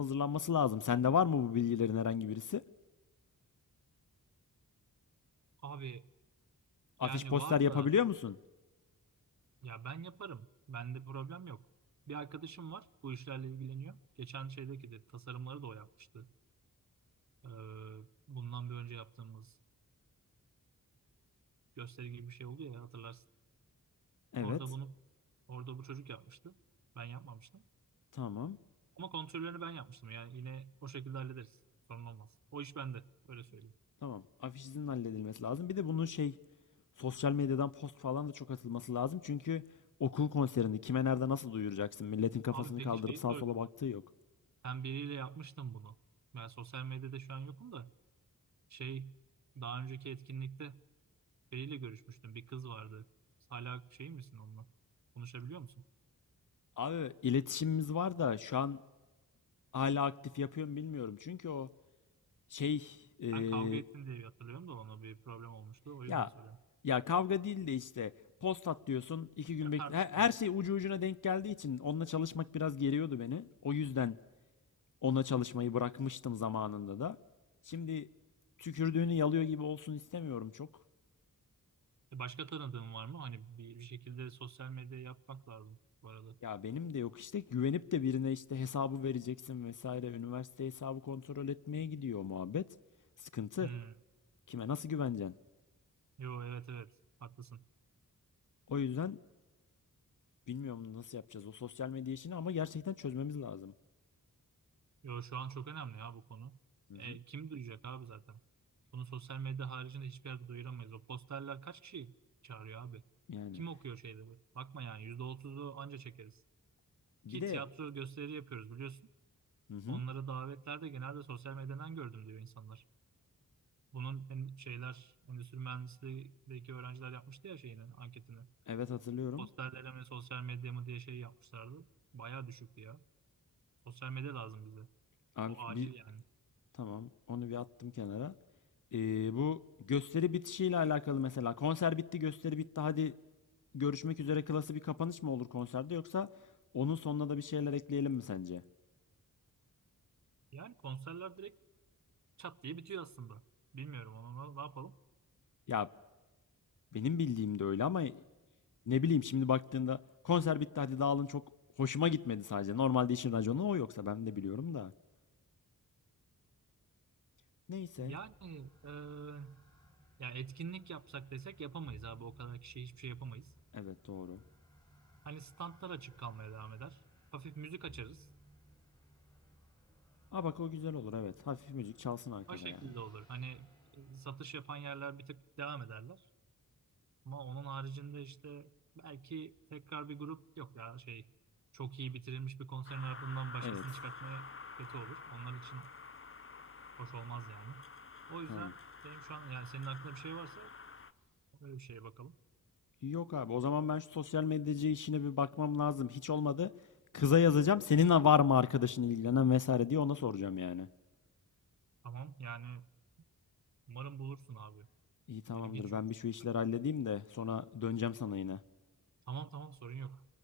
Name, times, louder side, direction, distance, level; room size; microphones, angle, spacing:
voice 1, 0.0-2.6 7.0-8.4 24.3-24.6 28.1-28.6 34.0-36.3 37.0-39.6 40.0-44.0 56.8-58.8 59.7-61.7 62.5-63.8 66.1-66.3 66.8-68.1 68.4-74.2 75.0-77.2 77.7-78.1 78.6-80.7 86.4-92.6 93.3-93.7 94.5-95.3 98.7-99.2 100.5-103.7 106.9-107.0 113.3-113.6 117.3-117.6 119.7-120.0 128.7-129.5 135.4-135.9 136.8-138.3 138.9-143.1 143.7-146.3 146.7-148.6 155.7-155.9 156.9-158.2 158.9-160.0 160.2-161.4 161.8-164.9 167.7-168.2 173.7-174.4 180.3-182.7 193.6-193.8 198.5-198.7 203.0-206.7 207.1-210.9 215.3-218.6, left 7 dB, 60° left, 0.7 m, -34 dB
voice 2, 5.6-6.1 7.0-7.9 9.6-11.6 12.1-16.3 17.4-19.6 21.8-23.2 24.4-24.9 25.5-26.6 26.9-27.6 29.0-31.6 31.9-33.7 42.5-43.7 44.6-46.0 46.3-47.9 48.7-49.2 49.5-50.8 51.5-53.0 53.5-54.7 55.2-55.8 63.3-66.6 69.6-70.2 82.1-86.4 93.6-93.9 96.2-96.9 97.2-97.6 105.0-106.6 106.9-108.4 108.9-112.1 112.4-113.0 113.5-116.4 117.3-119.0 119.9-122.8 123.9-128.5 129.4-131.9 132.1-133.0 133.9-134.9 135.5-136.2 150.5-151.6 152.4-153.4 153.7-155.0 168.0-169.6 170.2-173.5 175.2-177.0 177.3-178.3 182.5-186.3 187.3-191.3 191.7-194.5 194.8-195.9 197.0-197.8 198.3-198.8 199.0-200.7 201.6-202.3 212.0-212.9 213.9-214.9 215.5-216.0 219.3-220.2, right 7 dB, 50° right, 0.7 m, -44 dB
sound 1, 167.9-185.9, equal, 10° left, 5.0 m, -63 dB
sound 2, 192.9-201.1, left 5 dB, 35° left, 0.9 m, -50 dB
24.5 x 23.0 x 7.1 m
wide cardioid pair, 70°, 36 cm